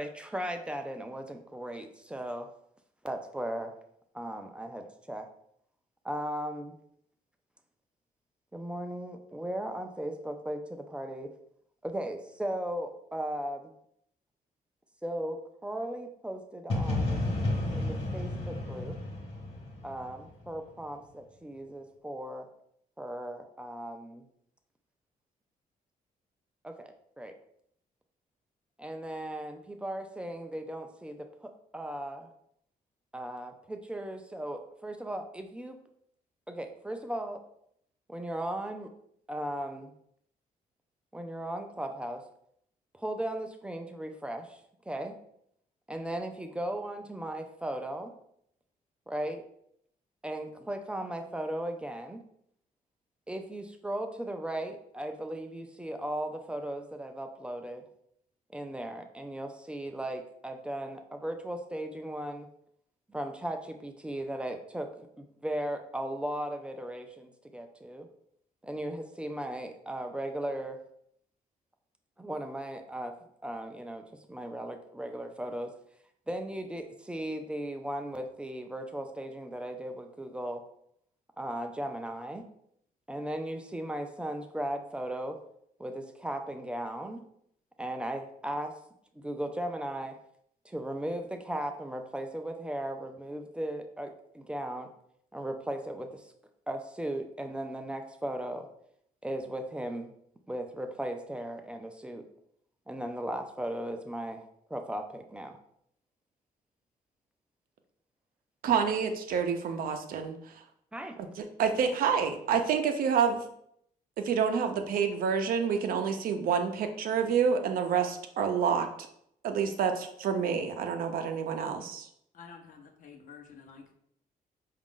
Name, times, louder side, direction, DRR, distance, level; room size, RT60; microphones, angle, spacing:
voice 1, 0.0-2.5 3.0-3.7 4.1-5.3 6.0-6.8 8.5-11.3 11.8-13.7 15.0-17.2 17.7-19.0 19.8-22.5 23.0-24.2 26.6-27.3 28.8-32.3 33.1-35.8 36.5-37.4 38.1-38.9 39.3-39.9 41.1-42.2 42.9-44.6 44.9-45.1 45.9-48.1 49.1-49.4 50.2-52.2 53.3-57.8 58.5-62.5 63.1-64.9 65.2-68.1 68.6-70.8 72.2-73.1 73.4-75.7 76.3-80.6 81.4-82.5 83.1-85.4 85.8-87.2 87.8-88.7 89.2-90.2 90.6-94.9 95.3-96.3 96.7-98.7 99.2-100.1 100.5-102.3 102.9-104.4 104.7-105.6 110.9-111.2, right 1 dB, 5° right, 5 dB, 0.3 m, -37 dB
sound 1, 16.7-20.6, left 2 dB, 40° left, 1.0 m, -32 dB
voice 2, 108.6-110.4 111.4-113.4 114.2-118.9 119.4-122.1, right 6 dB, 75° right, 6 dB, 0.5 m, -28 dB
voice 3, 122.3-123.9, left 6 dB, 60° left, 4 dB, 0.7 m, -50 dB
4.9 x 2.4 x 3.7 m, 0.71 s
cardioid pair, 155°, 15 cm